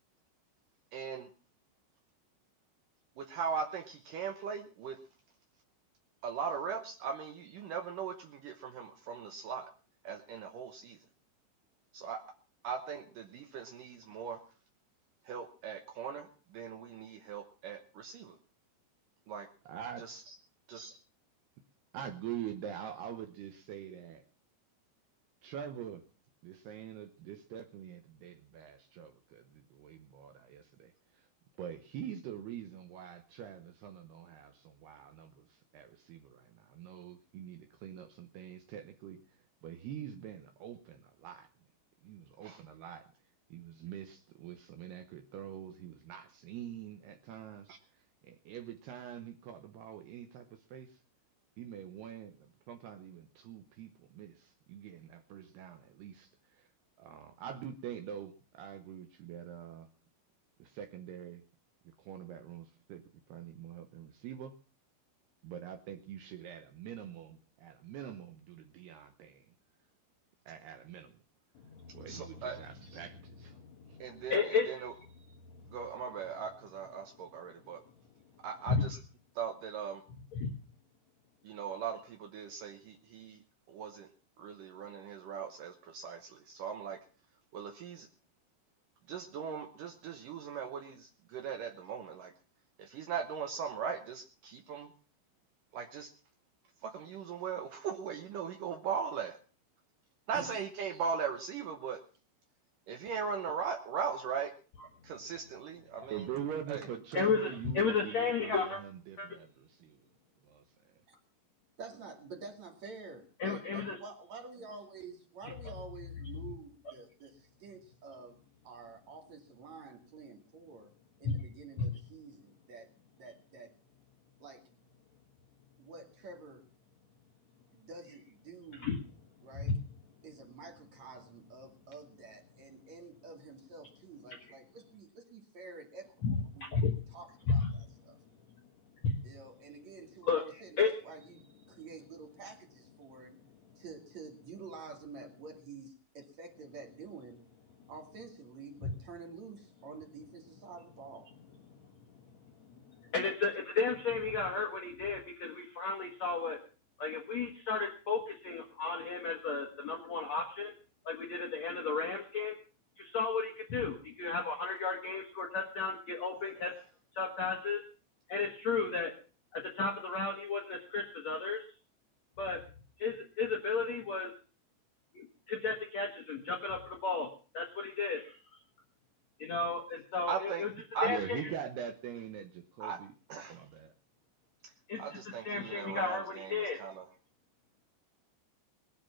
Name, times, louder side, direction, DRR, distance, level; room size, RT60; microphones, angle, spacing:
voice 1, 0.9-1.3 3.2-5.0 6.2-9.7 10.0-11.0 11.9-12.2 12.6-14.4 15.3-16.3 16.5-18.3 19.3-19.5 20.7-20.9 42.5-42.6 72.1-72.6 74.0-74.4 74.7-74.9 75.7-77.8 78.4-79.0 79.4-80.0 81.4-83.4 83.7-84.1 84.4-87.0 87.5-88.1 89.1-92.3 92.8-94.9 95.7-96.1 96.8-99.4 100.3-102.0 102.9-104.5 105.0-106.2 106.7-106.8 180.3-180.6 181.0-181.1 182.8-183.0 183.3-183.6 185.0-187.0, right 6 dB, 90° right, 5 dB, 1.9 m, -39 dB
voice 2, 19.6-20.0 21.9-24.2 25.4-26.0 26.4-31.3 31.6-39.2 39.6-41.5 42.0-43.1 43.5-51.0 51.6-56.7 57.0-59.9 60.6-61.4 61.8-63.0 63.3-64.6 65.4-69.5 70.5-71.2 71.9-73.6 73.9-74.0 105.9-110.0 110.4-110.6 181.0-183.1 183.5-183.9, right 9 dB, 75° right, 7 dB, 2.6 m, -45 dB
voice 3, 73.9-74.9 78.7-78.9 80.3-80.5 104.8-104.9 107.1-108.8 109.2-109.3 113.4-114.0 121.2-121.3 121.8-121.9 128.8-129.0 129.5-129.8 136.2-137.0 137.5-137.8 139.0-139.2 140.2-140.4 140.8-140.9 153.0-156.6 157.0-160.7 161.1-162.6 163.0-166.7 167.1-167.8 168.3-169.1 169.5-171.7 172.4-172.6 173.0-174.3 175.1-177.3 177.5-178.6 179.4-180.7 181.0-181.5 184.9-186.8, left 4 dB, 65° left, 2 dB, 1.7 m, -33 dB
voice 4, 111.8-118.4 118.6-120.9 121.2-122.9 123.2-123.7 124.4-124.6 125.8-126.6 127.7-128.9 129.4-129.8 130.2-138.2 139.2-143.4 143.8-147.4 147.9-151.3, right 4 dB, 45° right, 4 dB, 3.0 m, -49 dB
19.5 x 10.0 x 5.9 m, 0.38 s
omnidirectional pair, 5.6 m